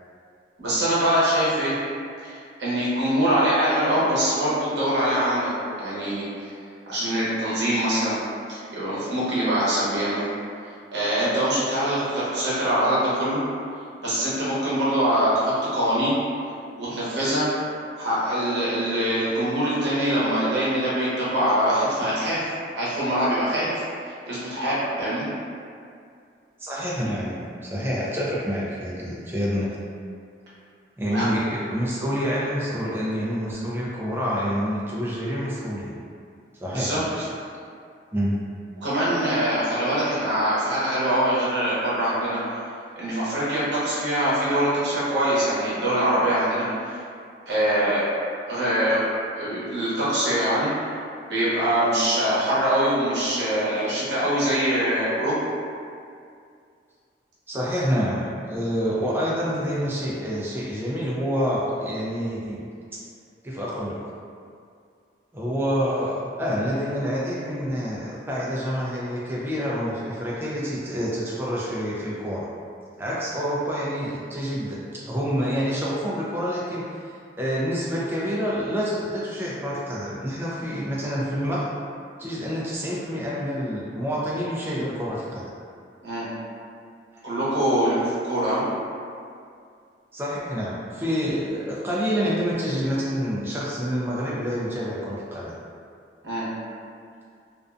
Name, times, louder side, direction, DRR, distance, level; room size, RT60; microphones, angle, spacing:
voice 1, 0.6-1.7 2.2-5.5 5.8-6.5 6.9-8.2 8.5-10.3 10.6-13.4 14.0-16.2 16.8-17.5 18.0-22.5 22.8-25.3 31.1-31.3 36.7-37.3 38.8-42.4 43.0-47.0 47.5-48.0 48.5-49.1 49.4-50.9 51.3-55.4 86.0-86.3 87.2-88.6 96.2-96.5, right 1 dB, 75° right, -9 dB, 0.8 m, -23 dB
voice 2, 26.6-29.7 31.0-36.0 36.6-37.0 38.1-38.3 57.5-62.6 62.9-63.0 63.4-64.0 65.3-72.5 73.0-76.8 77.4-81.7 82.2-85.4 87.1-87.2 90.1-95.5, equal, 10° right, -6 dB, 0.3 m, -27 dB
2.4 x 2.1 x 2.4 m, 2.3 s
head